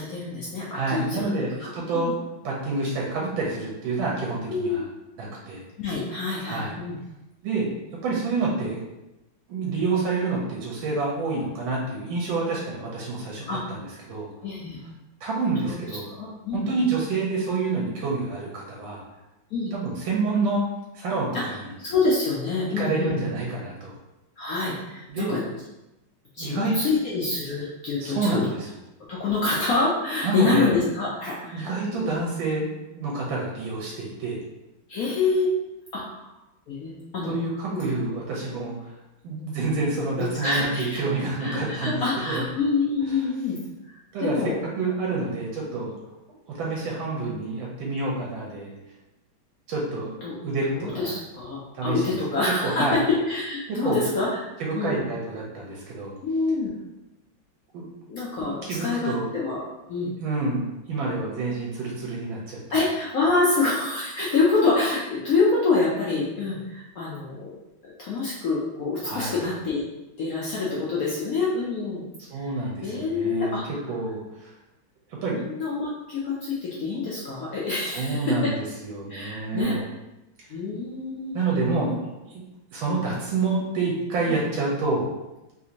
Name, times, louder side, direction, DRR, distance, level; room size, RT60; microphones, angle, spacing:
voice 1, 0.0-1.3 1.6-1.7 1.9-2.1 4.5-4.8 5.8-7.0 13.5-13.6 14.4-14.8 15.6-15.7 16.1-16.7 19.5-19.7 21.3-23.1 24.4-25.4 26.4-28.4 29.1-32.2 34.9-35.5 35.9-36.3 36.7-37.4 37.7-37.8 40.2-41.0 41.4-43.6 44.2-44.6 50.2-50.4 50.7-53.0 53.3-54.3 54.7-54.9 56.2-56.7 58.1-59.6 59.9-60.1 62.7-67.5 67.8-69.8 70.2-72.1 72.4-72.5 72.8-73.6 75.3-78.5 79.1-79.8 80.5-81.4 84.3-84.4, left 3 dB, 80° left, -6 dB, 0.8 m, -26 dB
voice 2, 0.7-2.1 2.4-4.8 5.2-5.6 6.4-6.7 7.4-7.7 8.0-8.8 9.5-14.3 15.2-16.1 16.5-19.0 19.7-20.6 20.9-21.7 22.7-23.9 25.1-25.3 26.4-26.7 28.0-28.5 30.2-30.7 31.5-34.4 37.2-38.7 39.2-42.0 42.3-42.4 43.1-43.3 44.1-44.4 44.8-45.9 46.5-48.7 49.7-50.1 50.4-51.1 51.7-52.2 52.6-53.0 53.7-54.0 54.6-56.1 57.7-57.8 58.4-59.3 60.2-62.6 69.0-69.4 72.3-73.6 73.9-74.5 75.2-75.4 77.9-79.8 81.3-81.9 82.3-82.4 82.7-85.1, right 3 dB, 85° right, -3 dB, 1.4 m, -28 dB
3.5 x 2.5 x 2.8 m, 0.98 s
omnidirectional pair, 2.2 m